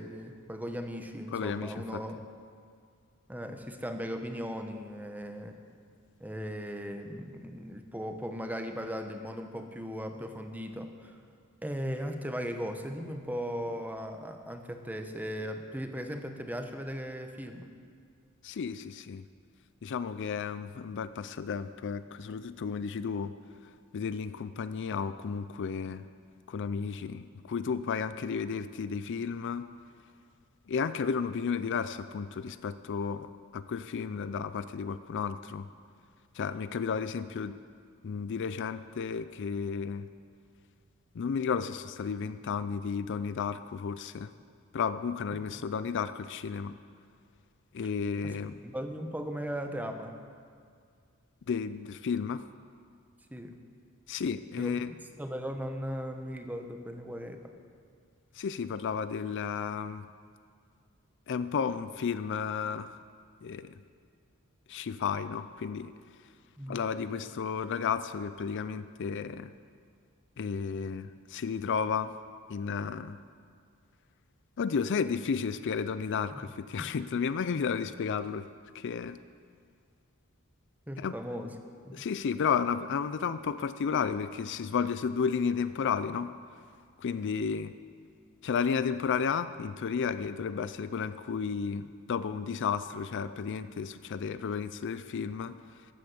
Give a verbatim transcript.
poi con gli amici, poi insomma, con gli amici uno eh, si scambia le opinioni, e, e può, può magari parlarne in modo un po' più approfondito e altre varie cose. Dimmi un po' a, anche a te, se per esempio a te piace vedere film. Sì, sì, sì. Diciamo che è un un bel passatempo, ecco, soprattutto come dici tu, vederli in compagnia o comunque con amici, in cui tu puoi anche rivederti dei film e anche avere un'opinione diversa appunto rispetto a quel film da parte di qualcun altro. Cioè, mi è capitato ad esempio mh, di recente che non mi ricordo se sono stati vent'anni di Donnie Darko forse, però comunque hanno rimesso Donnie Darko al cinema e Parli un po' come la trama. de- del film. Sì, Sì, l'ho e visto, però non mi ricordo bene qual era. sì, sì, parlava del... È un po' un film eh, sci-fi, no? Quindi parlava di questo ragazzo che praticamente eh, si ritrova in... eh, Oddio, sai, è difficile spiegare Donnie Darko, effettivamente, non mi è mai capitato di spiegarlo, perché... È È un- famoso. Sì, sì, però è una, è una trama un po' particolare perché si svolge su due linee temporali, no? Quindi c'è la linea temporale A, in teoria, che dovrebbe essere quella in cui dopo un disastro, cioè praticamente succede proprio all'inizio del film,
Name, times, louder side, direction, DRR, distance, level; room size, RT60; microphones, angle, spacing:
voice 1, 0.0-2.2 3.3-5.6 6.2-11.2 11.6-17.7 45.5-45.6 48.2-48.3 48.6-50.2 53.3-53.6 54.6-54.8 55.2-57.4 66.6-66.8 76.3-76.4 76.8-77.0 80.9-81.5 81.9-82.1, equal, 10° right, 5 dB, 0.9 m, -37 dB
voice 2, 1.3-2.0 18.4-19.3 19.8-23.4 23.9-26.1 26.5-29.7 30.7-35.7 36.3-37.6 38.0-40.1 41.1-44.3 44.7-46.8 47.7-48.6 51.5-52.5 54.1-54.9 58.3-60.1 61.3-63.0 63.4-63.8 64.7-65.9 66.7-69.5 70.4-72.2 72.5-73.2 74.6-78.5 78.7-79.2 81.0-81.2 81.9-86.3 87.0-87.7 88.4-95.9, left 6 dB, 55° left, 13 dB, 0.4 m, -33 dB
13.5 x 8.7 x 7.9 m, 2.1 s
head